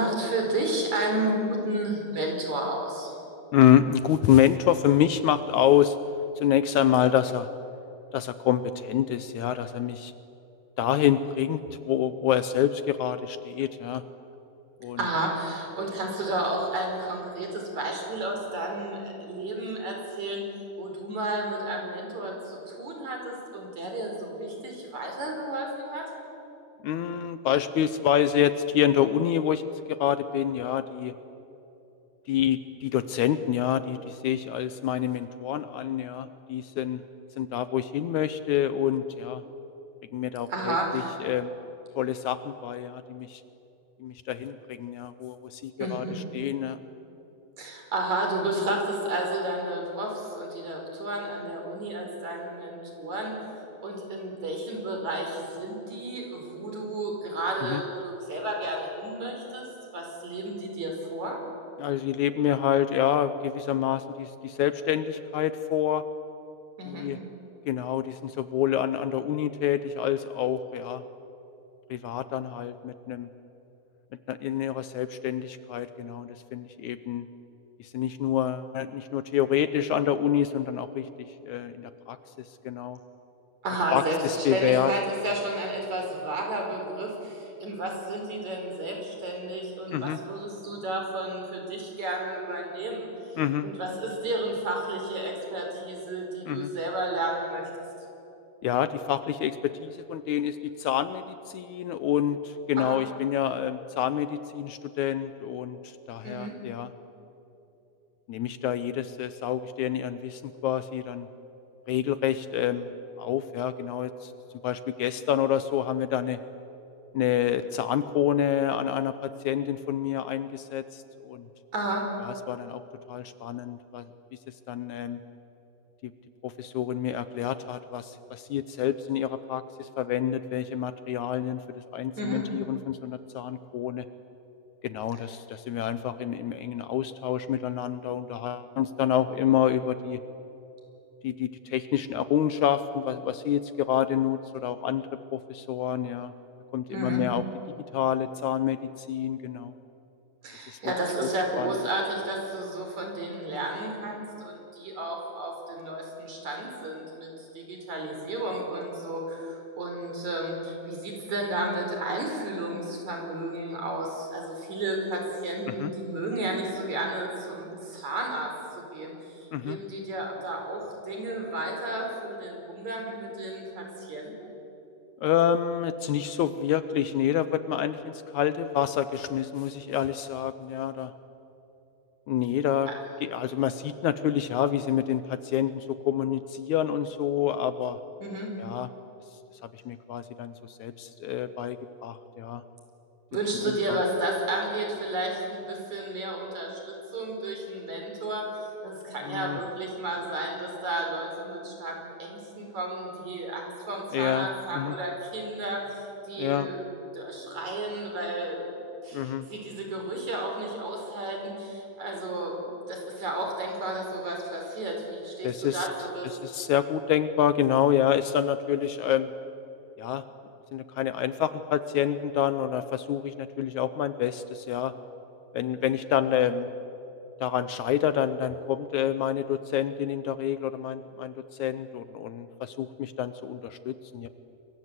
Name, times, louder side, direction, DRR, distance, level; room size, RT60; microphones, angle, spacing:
voice 1, 0.0-3.1 15.0-20.4 20.8-26.0 40.5-41.3 45.8-46.2 47.6-53.3 53.8-61.4 66.8-67.1 83.6-93.4 93.6-97.7 102.8-103.0 106.2-106.5 121.7-122.1 132.2-132.4 146.9-147.2 150.4-174.5 182.9-183.0 188.2-188.5 193.3-198.5 198.8-205.8 206.2-206.9 207.1-208.8 209.0-216.3, right 1 dB, 60° right, 2 dB, 6.1 m, -32 dB
voice 2, 3.5-6.0 6.4-7.5 8.1-10.1 10.8-14.0 14.8-15.0 26.8-29.6 29.9-31.2 32.3-37.0 37.4-39.4 40.1-41.6 42.0-43.4 44.0-46.1 46.3-46.8 57.7-57.8 61.8-66.0 66.9-67.2 67.7-71.0 71.9-73.3 74.3-77.3 77.8-82.2 82.6-83.0 83.9-84.9 89.9-90.2 93.4-93.7 96.5-96.7 98.6-106.9 108.3-111.3 111.9-112.9 113.2-114.3 114.6-116.4 117.1-121.5 122.2-122.8 123.1-124.1 124.7-125.2 126.0-126.1 126.4-134.1 134.8-140.2 141.2-145.0 145.3-146.3 146.7-147.4 147.9-149.7 150.7-150.9 151.6-151.8 165.7-165.9 169.5-169.8 175.2-181.1 182.3-182.9 183.2-188.0 188.6-188.9 189.9-192.6 193.6-194.0 199.2-199.6 204.1-204.5 204.7-205.0 206.4-206.7 209.1-209.5 215.4-215.9 216.4-219.3 220.0-220.2 220.7-224.9 225.5-226.7 227.4-231.3 231.6-234.3, left 10 dB, 75° left, 12 dB, 2.0 m, -27 dB
29.0 x 23.0 x 8.3 m, 2.9 s
omnidirectional pair, 3.7 m